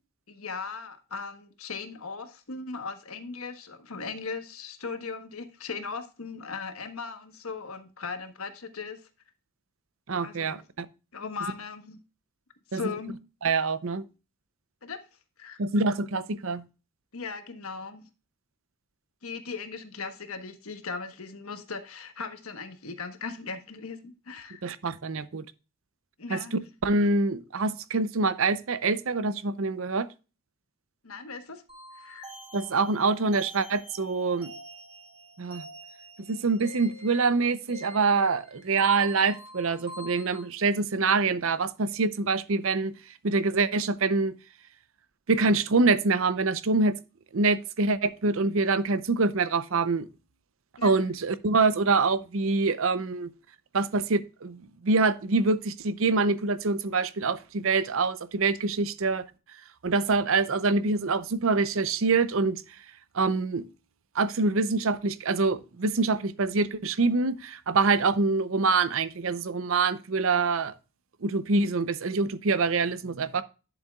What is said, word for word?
Ja, ähm, Jane Austen aus Englisch, vom Englischstudium, die Jane Austen, äh, Emma und so und Pride and Prejudice, Ah, okay, also ja. Ja. Das sind, Romane. das sind So, Klassiker ja auch, ne? bitte? Das sind auch so Klassiker. Ja, genau. Die, die englischen Klassiker, die ich, die ich damals lesen musste, habe ich dann eigentlich eh ganz, ganz gern gelesen. Das passt dann ja gut. Hast Ja. du von, hast, kennst du Mark Ellsberg, Ellsberg oder hast du schon mal von ihm gehört? Nein, wer ist das? Das ist auch ein Autor und der schreibt so, ja, das ist so ein bisschen Thriller-mäßig, aber real-Life-Thriller, so von wegen, dann stellst du Szenarien dar. Was passiert zum Beispiel, wenn mit der Gesellschaft, wenn wir kein Stromnetz mehr haben, wenn das Stromnetz Netz gehackt wird und wir dann keinen Zugriff mehr drauf haben? Ja, Und äh, sowas oder auch wie, ähm, was passiert, wie hat, wie wirkt sich die Genmanipulation zum Beispiel auf die Welt aus, auf die Weltgeschichte und das halt alles, also seine Bücher sind auch super recherchiert und ähm, absolut wissenschaftlich, also wissenschaftlich basiert geschrieben, aber halt auch ein Roman eigentlich, also so Roman, Thriller, Utopie so ein bisschen, nicht Utopie, aber Realismus einfach.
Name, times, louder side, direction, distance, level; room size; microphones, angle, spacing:
voice 1, 0.3-9.1 10.2-10.6 11.1-12.0 12.7-13.2 14.8-15.0 15.4-15.6 17.1-18.1 19.2-24.6 26.2-26.6 31.0-31.6 31.9-32.3 50.8-50.9, left 4 dB, 85° left, 1.2 m, -38 dB
voice 2, 10.1-10.9 12.7-12.8 13.4-14.1 15.6-16.6 24.6-25.4 26.3-30.1 32.5-34.5 35.4-35.6 36.3-42.9 43.2-44.3 45.3-46.9 47.3-50.1 50.8-53.3 53.7-59.2 59.8-62.6 63.1-63.6 64.1-70.7 71.2-73.4, right 3 dB, 70° right, 0.6 m, -25 dB
sound 1, 31.7-40.4, equal, 25° right, 4.6 m, -46 dB
11.0 x 6.9 x 2.4 m
head